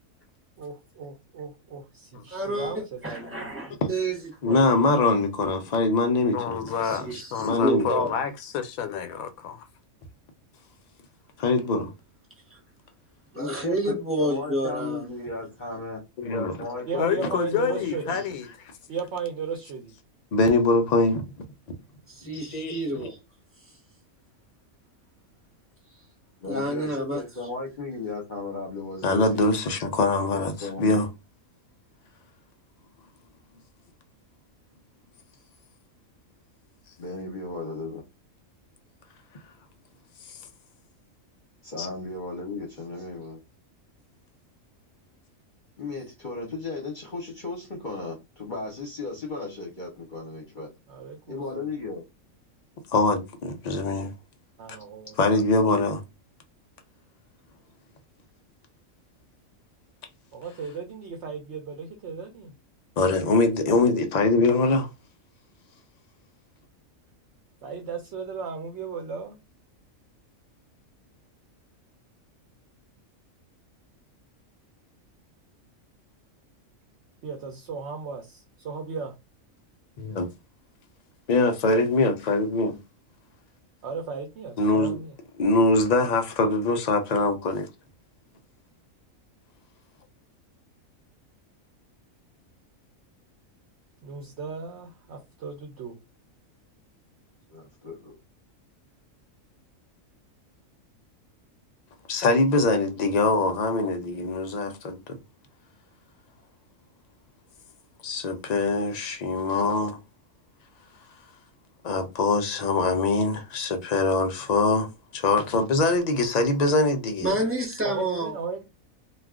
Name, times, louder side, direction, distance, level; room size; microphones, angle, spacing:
voice 1, 0.6-3.5 16.9-18.2 18.9-19.9 50.9-51.7 54.6-55.8 60.3-62.5 67.6-69.4 77.2-79.1 83.8-85.1 94.0-96.0 117.8-118.6, right 5 dB, 60° right, 0.9 m, -35 dB
voice 2, 2.3-4.6 6.8-8.1 13.3-15.0 22.1-23.2 26.5-27.2 117.2-118.3, right 1 dB, 10° right, 0.7 m, -29 dB
voice 3, 4.4-6.6 7.4-7.9 11.4-11.9 16.2-16.7 20.3-21.2 22.3-23.1 29.0-31.1 41.8-41.9 52.9-54.1 55.2-56.0 63.0-64.9 80.0-80.3 81.3-82.8 84.6-85.0 85.4-87.7 102.1-105.2 108.0-110.0 111.8-114.9 115.1-117.3, left 3 dB, 70° left, 0.4 m, -23 dB
voice 4, 6.3-9.7 17.0-18.7, left 7 dB, 90° left, 1.0 m, -29 dB
voice 5, 13.4-16.0 16.6-18.2 26.4-29.5 30.3-31.0 37.0-38.0 41.6-43.4 45.8-50.7 51.3-52.0 97.5-98.1, left 3 dB, 45° left, 0.8 m, -35 dB
2.4 x 2.3 x 3.5 m
omnidirectional pair, 1.4 m